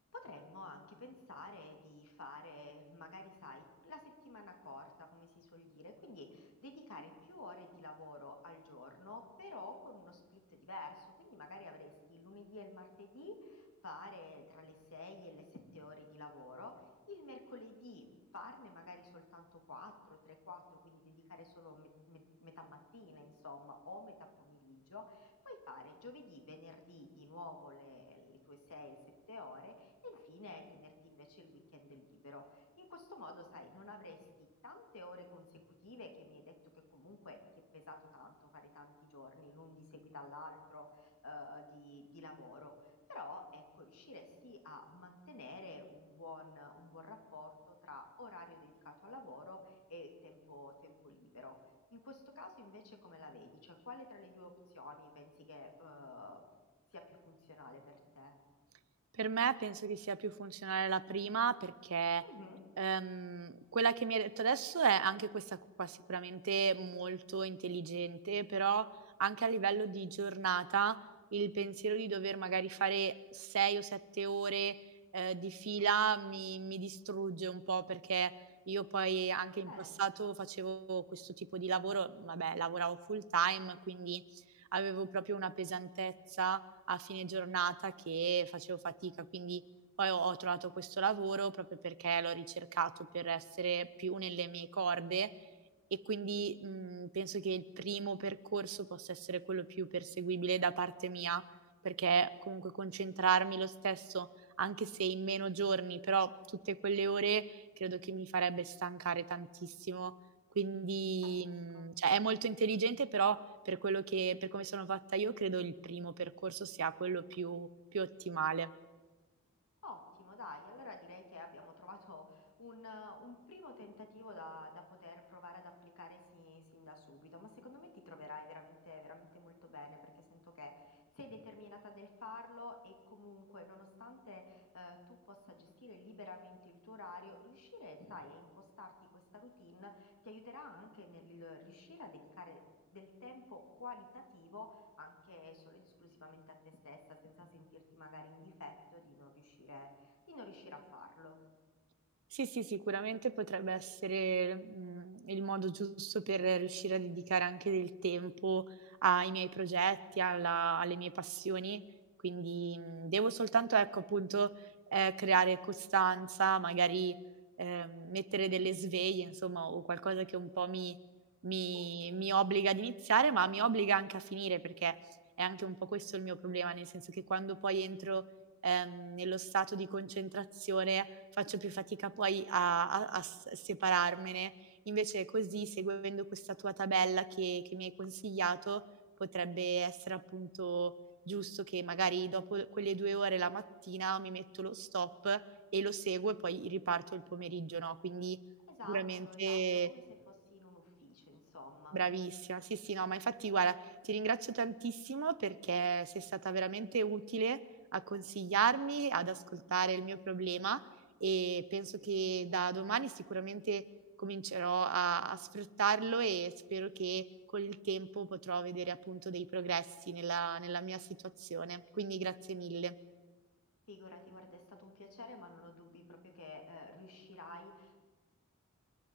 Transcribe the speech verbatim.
Potremmo anche pensare di fare, magari sai, la settimana corta, come si suol dire, quindi dedicare più ore di lavoro al giorno, però con uno split diverso, quindi magari avresti il lunedì e il martedì fare tra le sei e le sette ore di lavoro, il mercoledì farne magari soltanto quattro, tre quattro, quindi dedicare solo me- me- metà mattina, insomma, o metà pomeriggio, poi fare giovedì, venerdì di nuovo le, le tue sei sette ore e infine tenerti invece il weekend libero. In questo modo, sai, non avresti tante ore consecutive che mi hai detto che comunque ti è pesato tanto fare tanti giorni, l'un di seguito all'altro eh, di, di lavoro, però ecco, riusciresti a mantenere un buon, un buon rapporto tra orario dedicato al lavoro e tempo, tempo libero. In questo caso invece come la vedi? Cioè quale tra le due opzioni pensi che eh, sia più funzionale per te? Per me penso che sia più funzionale la prima perché Mhm. ehm, quella che mi hai detto adesso è anche questa qua sicuramente molto intelligente, però anche a livello di giornata il pensiero di dover magari fare sei o sette ore eh, di fila mi, mi distrugge un po' perché io poi anche in Certo. passato facevo questo tipo di lavoro, vabbè, lavoravo full time, quindi avevo proprio una pesantezza a fine giornata che facevo fatica, quindi poi ho ho trovato questo lavoro proprio perché l'ho ricercato per essere più nelle mie corde e quindi, mhmm, penso che il primo percorso possa essere quello più perseguibile da parte mia, perché comunque concentrarmi lo stesso, anche se in meno giorni, però tutte quelle ore credo che mi farebbe stancare tantissimo. Quindi, Capisco. mhmm, cioè è molto intelligente, però per quello che per come sono fatta io, credo il primo percorso sia quello più più ottimale. Ottimo, dai, allora direi che abbiamo trovato un, un primo tentativo da, da poter provare ad applicare sin, sin da subito, ma secondo me ti troverai veramente, veramente molto bene perché sento che sei determinata nel farlo e comunque nonostante eh, tu possa gestire liberamente il tuo orario, riuscire, sai, a impostarti questa routine ti aiuterà anche nel riuscire a dedicare del tempo qualitativo anche solo ed esclusivamente a te stessa, senza sentirti magari in difetto di non riuscire, di non riuscire a farlo. Sì, sì, sicuramente potrebbe essere, mhmm, il modo giusto per riuscire a dedicare anche del tempo ai miei progetti, alla alle mie passioni, quindi, mhmm, devo soltanto, ecco, appunto, ehm, creare costanza, magari, ehm, mettere delle sveglie, insomma, o qualcosa che un po' mi mi mi obbliga ad iniziare, ma mi obbliga anche a finire, perché è anche un po' questo il mio problema, nel senso che quando poi entro ehm, nello stato di concentrazione faccio più fatica poi a a a s separarmene. Invece così, seguendo questa tua tabella che che mi hai consigliato, potrebbe essere appunto giusto che magari dopo quelle due ore la mattina mi metto lo stop e lo seguo e poi riparto il pomeriggio, no, quindi Esatto, esatto, come se sicuramente fossi in un ufficio, insomma. bravissima. Sì, sì, no, ma infatti guarda, ti ringrazio tantissimo perché sei stata veramente utile a consigliarmi, ad ascoltare il mio problema e penso che da domani sicuramente comincerò a, a sfruttarlo e spero che con il tempo potrò vedere appunto dei progressi nella, nella mia situazione. Quindi grazie mille. Figurati, guarda, è stato un piacere, ma non ho dubbi proprio che eh, riuscirai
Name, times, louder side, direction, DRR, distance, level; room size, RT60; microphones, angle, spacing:
voice 1, 0.1-16.7 17.1-18.1 18.3-29.0 29.3-36.5 36.9-37.4 37.7-51.5 51.9-56.4 56.9-58.3 62.2-62.6 79.7-80.0 111.3-111.9 119.8-142.6 142.9-151.4 171.7-171.8 198.7-202.0 223.9-228.0, left 2 dB, 90° left, 5 dB, 3.0 m, -51 dB
voice 2, 59.2-62.2 62.8-68.9 69.2-71.0 71.3-74.8 75.1-78.3 78.7-79.7 80.0-84.2 84.7-89.6 90.0-95.3 96.1-101.4 101.8-104.3 104.6-106.3 106.7-110.1 110.5-118.7 152.3-158.6 159.0-161.8 162.2-164.5 164.9-167.1 167.6-171.0 171.4-175.0 175.4-178.2 178.6-181.1 181.4-184.5 184.9-188.8 189.2-190.9 191.3-195.4 195.7-198.4 198.9-199.9 201.9-203.8 204.0-207.6 207.9-210.8 211.2-213.8 214.2-217.2 217.5-221.1 221.4-222.9, right 6 dB, 75° right, 18 dB, 0.7 m, -34 dB
27.0 x 10.0 x 9.5 m, 1.2 s
head